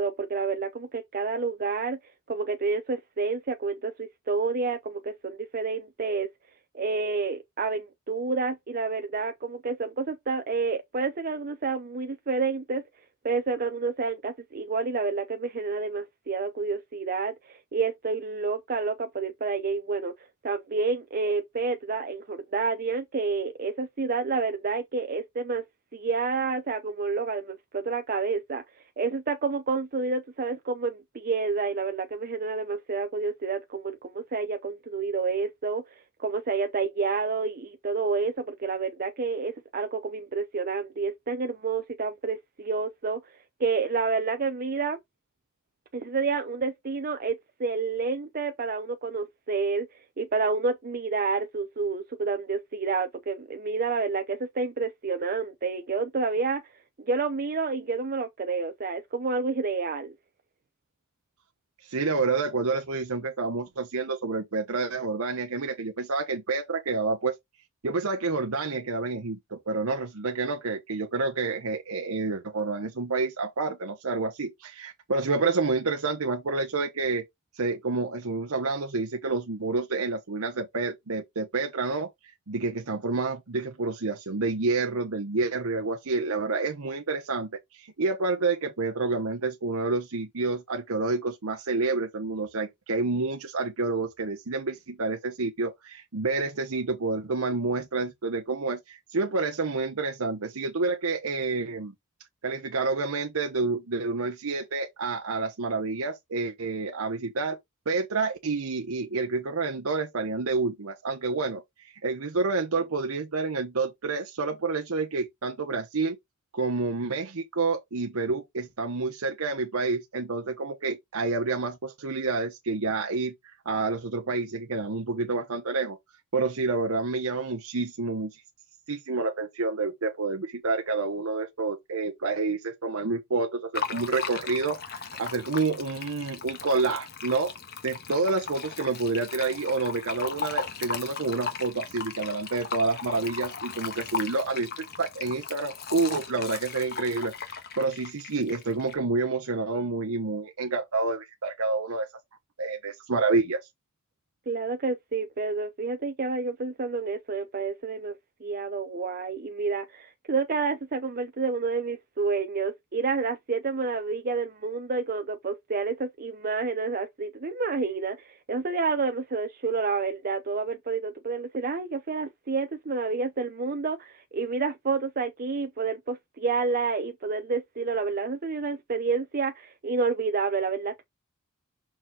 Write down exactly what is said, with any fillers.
porque la verdad como que cada lugar como que tiene su esencia, cuenta su historia, como que son diferentes eh, aventuras y la verdad como que son cosas tan, eh, puede ser que algunos sean muy diferentes, puede ser que algunos sean casi igual y la verdad que me genera demasiada curiosidad y estoy loca, loca por ir para allá. Y bueno, también eh, Petra en Jordania, que esa ciudad la verdad es que es demasiada, o sea, como loca, me explota la cabeza. Eso está como construido, tú sabes, como en piedra y la verdad que me genera demasiada curiosidad como en cómo se haya construido eso, cómo se haya tallado y, y todo eso, porque la verdad que eso es algo como impresionante y es tan hermoso y tan precioso que la verdad que mira, ese sería un destino excelente para uno conocer y para uno admirar su, su, su grandiosidad, porque mira, la verdad que eso está impresionante. Yo todavía, yo lo miro y yo no me lo creo, o sea, es como algo irreal. Sí, la verdad, de acuerdo a la exposición que estábamos haciendo sobre el Petra de Jordania, que mira, que yo pensaba que el Petra quedaba, pues, yo pensaba que Jordania quedaba en Egipto, pero no, resulta que no, que, que yo creo que eh, eh, Jordania es un país aparte, no sé, algo así. Pero sí me parece muy interesante, y más por el hecho de que, se, como estuvimos hablando, se dice que los muros de, en las ruinas de, Pe, de, de Petra, ¿no? De que, que están formados de que por oxidación de hierro, del hierro y algo así. La verdad es muy interesante. Y aparte de que Petra obviamente es uno de los sitios arqueológicos más célebres del mundo, o sea, que hay muchos arqueólogos que deciden visitar este sitio, ver este sitio, poder tomar muestras de cómo es. Sí me parece muy interesante. Si yo tuviera que eh, calificar obviamente del de uno al siete a, a las maravillas eh, eh, a visitar, Petra y, y, y el Cristo Redentor estarían de últimas, aunque bueno, el Cristo Redentor podría estar en el top tres solo por el hecho de que tanto Brasil como México y Perú están muy cerca de mi país, entonces como que ahí habría más posibilidades que ya ir a los otros países que quedan un poquito bastante lejos. Pero sí, la verdad me llama muchísimo, muchísimo la atención de, de poder visitar cada uno de estos eh, países, tomar mis fotos, hacer como un recorrido, hacer como un, un, un collage, ¿no? De todas las fotos que me podría tirar ahí, o no, de cada una, de, tirándome como una foto así, de delante de todas las maravillas, y como que subirlo a mi en Instagram, uh, la verdad que sería increíble. Pero sí, sí, sí, estoy como que muy emocionado, muy, muy encantado de visitar cada una de esas, eh, de esas maravillas. Claro que sí, pero fíjate que ahora yo pensando en eso, me parece demasiado guay, y mira, creo que ahora eso se ha convertido en uno de mis sueños, ir a las siete maravillas del mundo y como que postear esas imágenes así. ¿Tú te imaginas? Eso sería algo demasiado chulo, la verdad. Tú vas a ver podido, tú puedes decir, ay, yo fui a las siete maravillas del mundo y mira fotos aquí y poder postearla y poder decirlo. La verdad, eso sería una experiencia inolvidable, la verdad.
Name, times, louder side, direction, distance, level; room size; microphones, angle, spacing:
voice 1, 0.0-2.0 2.3-6.3 6.7-12.8 13.2-25.6 25.9-28.6 29.0-35.8 36.2-45.0 45.9-49.9 50.2-56.6 57.1-60.1 154.5-158.1 158.4-181.0, right 4 dB, 40° right, 0.6 m, -29 dB
voice 2, 61.8-67.4 67.8-77.2 77.5-101.9 102.4-107.6 107.9-116.2 116.5-123.3 123.6-126.0 126.3-128.4 128.9-137.5 137.8-152.1 152.6-153.7, right 3 dB, 75° right, 0.9 m, -28 dB
Fill (with liquid), 133.7-148.9, left 6 dB, 45° left, 1.3 m, -37 dB
6.3 x 4.4 x 3.8 m
head